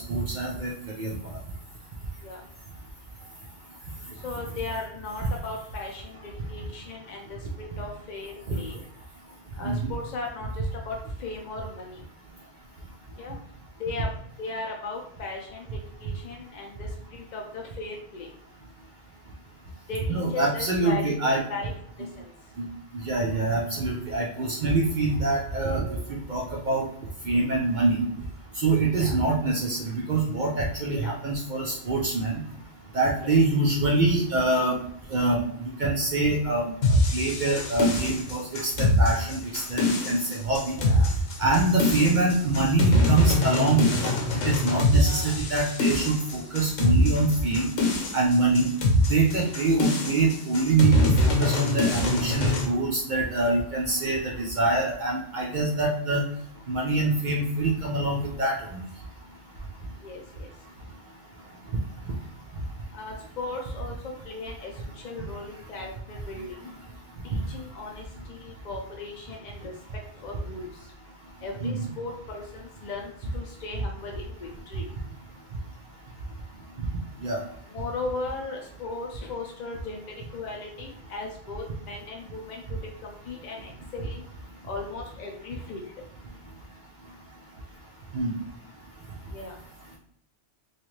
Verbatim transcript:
Sports as their career path. Yeah. So they are not about passion, dedication, and the spirit of fair play. Uh, sports are not just about fame or money. Yeah, they are they are about passion, dedication, and the spirit of the fair play. They No, teaches us absolutely. valuable I life lessons. Yeah, yeah, absolutely. I personally feel that uh, if you talk about fame and money, so it is Yeah. not necessary because what actually happens for a sportsman that they Yes. usually uh, uh, you can say uh, play their uh, game because it's their passion, it's their you can say hobby, Yeah. and the fame and money comes along with it. It is not Yeah. necessary that they should focus only on fame and money. They can they, they only need to focus on their ambition, goals that uh, you can say the desire, and I guess that the money and fame will come along with that only. Yes. Yes. Uh, sports also play an essential role in character building, teaching honesty, cooperation, and respect for rules. Every sport person learns to stay humble in victory. Yeah. Moreover, sports foster gender equality as both men and women today compete and excel in almost every field. Hmm. Yeah.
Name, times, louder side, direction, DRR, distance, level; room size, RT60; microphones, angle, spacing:
voice 1, 0.1-0.7 1.0-1.1 8.5-8.6 9.6-9.9 20.1-21.4 23.0-26.9 27.2-28.0 28.6-32.4 32.9-34.8 35.1-36.7 37.1-40.8 41.4-44.2 44.4-47.7 48.1-48.7 49.1-56.2 56.7-58.8 71.6-71.7 77.2-77.4 88.1-88.3, right 2 dB, 55° right, -2 dB, 0.6 m, -25 dB
voice 2, 4.2-6.2 6.5-8.8 9.6-12.0 13.2-13.4 13.8-14.1 14.4-15.7 16.0-18.3 19.9-21.7 22.2-22.3 28.9-29.1 30.9-31.1 33.2-33.4 40.8-41.1 44.9-45.4 53.4-53.5 60.0-60.5 62.9-63.9 64.2-66.6 67.2-69.7 70.2-70.7 71.4-74.8 77.7-80.0 80.3-84.2 84.6-85.9 89.3-89.6, left 3 dB, 55° left, 0 dB, 0.5 m, -37 dB
sound 1, 36.8-52.7, left 1 dB, 85° left, 1.1 m, -24 dB
3.0 x 2.4 x 3.1 m, 0.68 s
omnidirectional pair, 1.3 m